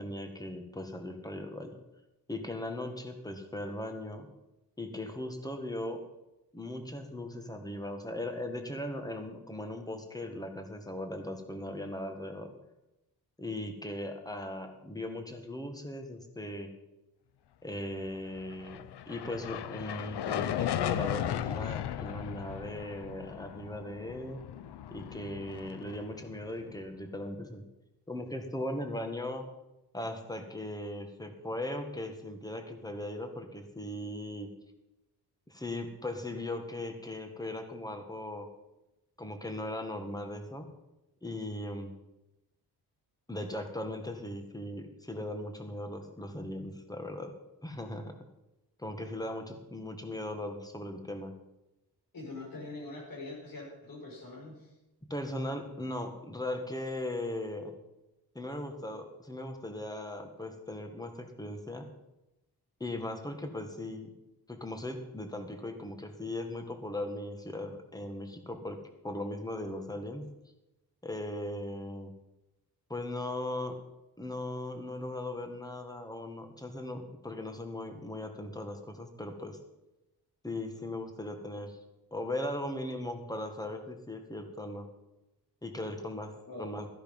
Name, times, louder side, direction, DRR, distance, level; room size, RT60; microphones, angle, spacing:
voice 1, 0.0-1.8 2.3-4.3 4.8-6.0 6.5-12.5 13.4-16.7 17.6-24.4 24.9-27.6 28.1-29.4 29.9-34.5 35.5-38.5 39.2-40.7 41.2-41.9 43.3-47.3 47.6-48.1 48.8-51.3 55.1-57.7 58.3-61.9 62.8-64.1 64.5-68.8 69.0-70.3 71.0-72.1 72.9-73.8 74.2-79.6 80.4-81.8 82.1-84.9 85.6-86.3 86.6-86.9, left 1 dB, 10° left, 6 dB, 1.7 m, -38 dB
sound 1, 18.4-26.8, left 10 dB, 85° left, 0.7 m, -36 dB
voice 2, 52.1-54.7 86.5-86.9, left 2 dB, 60° left, -1 dB, 5.5 m, -43 dB
14.5 x 10.5 x 5.5 m, 0.95 s
wide cardioid pair, 145°, 39 cm